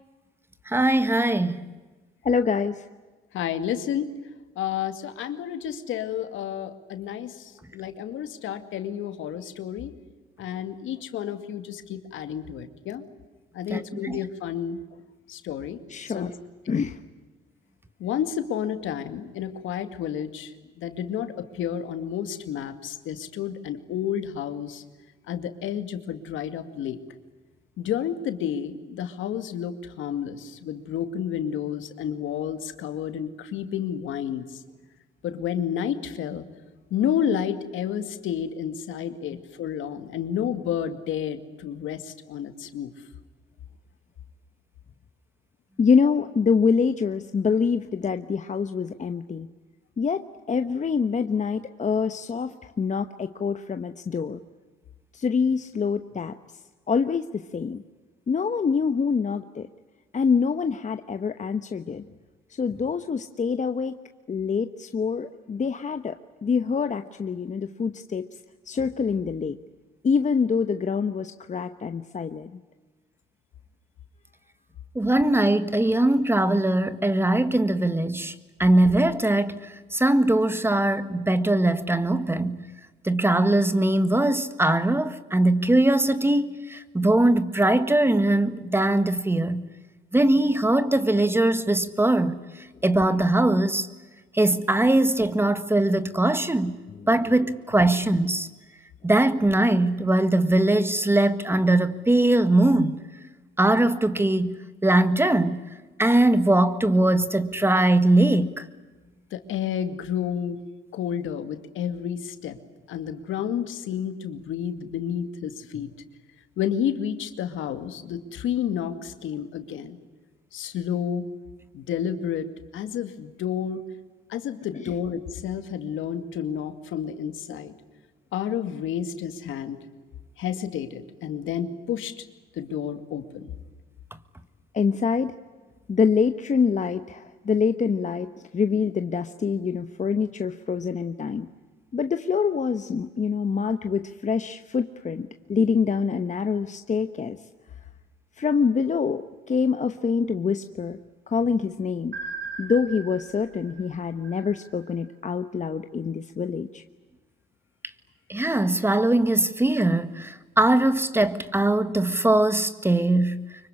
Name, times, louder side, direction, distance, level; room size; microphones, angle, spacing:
voice 1, 0.7-1.6 13.7-14.2 74.9-78.3 78.6-82.6 83.0-89.6 90.1-92.4 92.8-93.9 94.3-96.8 97.1-98.5 99.0-103.0 103.6-104.6 104.8-105.6 106.0-108.6 158.3-163.4, right 1 dB, 10° right, 1.6 m, -21 dB
voice 2, 2.2-2.9 15.9-16.3 16.7-17.0 39.3-39.4 45.8-49.5 50.0-54.4 55.1-56.4 56.9-57.8 58.3-59.7 60.1-62.0 62.5-63.9 64.3-68.2 68.7-69.6 70.0-72.6 96.9-97.2 115.7-115.8 124.7-124.8 134.7-135.3 135.9-141.5 141.9-147.4 148.4-151.0 151.3-152.1 152.6-156.8, left 5 dB, 35° left, 1.1 m, -25 dB
voice 3, 3.3-4.1 4.6-9.9 10.4-13.0 13.5-14.8 15.3-15.8 16.1-16.3 16.7-16.8 18.0-20.5 20.8-24.8 25.3-27.0 27.8-34.5 35.2-36.4 36.9-42.9 109.3-110.6 110.9-112.6 112.9-115.9 116.6-120.0 120.5-121.2 121.7-123.8 124.3-127.7 128.3-129.8 130.4-132.2 132.6-133.5, left 9 dB, 80° left, 2.3 m, -30 dB
sound 1, 152.1-155.1, right 4 dB, 60° right, 3.1 m, -39 dB
25.5 x 24.0 x 9.8 m
cardioid pair, 90°, 20 cm